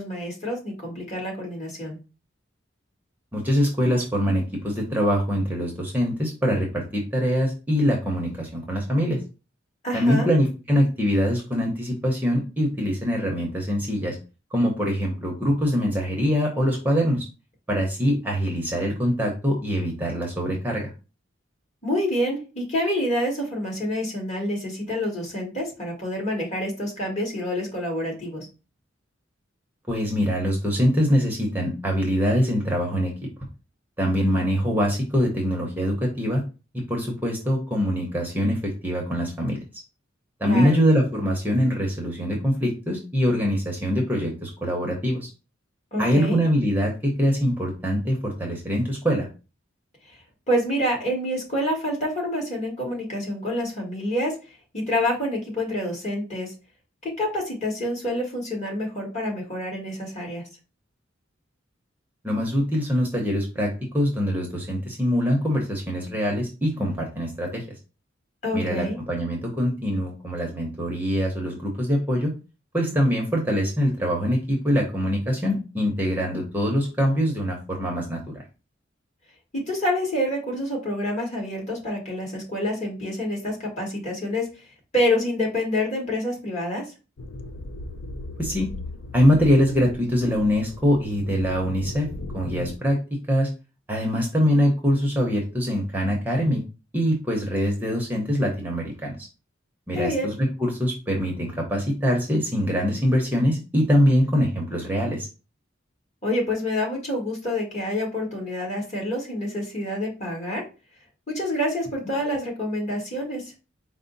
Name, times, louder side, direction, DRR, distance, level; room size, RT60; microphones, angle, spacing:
voice 1, 0.0-2.0 9.8-10.3 21.8-28.5 40.4-40.8 45.9-46.4 50.5-54.4 54.7-56.5 57.0-60.4 68.4-69.0 79.5-84.5 84.9-86.8 99.9-100.3 106.2-110.7 111.3-113.5, left 1 dB, 35° left, -2 dB, 1.8 m, -27 dB
voice 2, 3.3-9.2 9.9-14.2 14.5-17.3 17.7-20.9 29.9-33.1 34.0-36.4 36.9-39.6 40.4-45.3 46.0-49.3 62.2-67.6 68.5-72.3 72.7-78.4 88.4-88.7 89.1-92.1 92.3-93.0 93.3-93.5 93.9-96.6 96.9-99.2 99.9-105.3, equal, 10° right, -1 dB, 0.8 m, -23 dB
sound 1, 87.2-92.8, left 2 dB, 75° left, 0.5 m, -37 dB
4.8 x 2.0 x 3.9 m, 0.31 s
head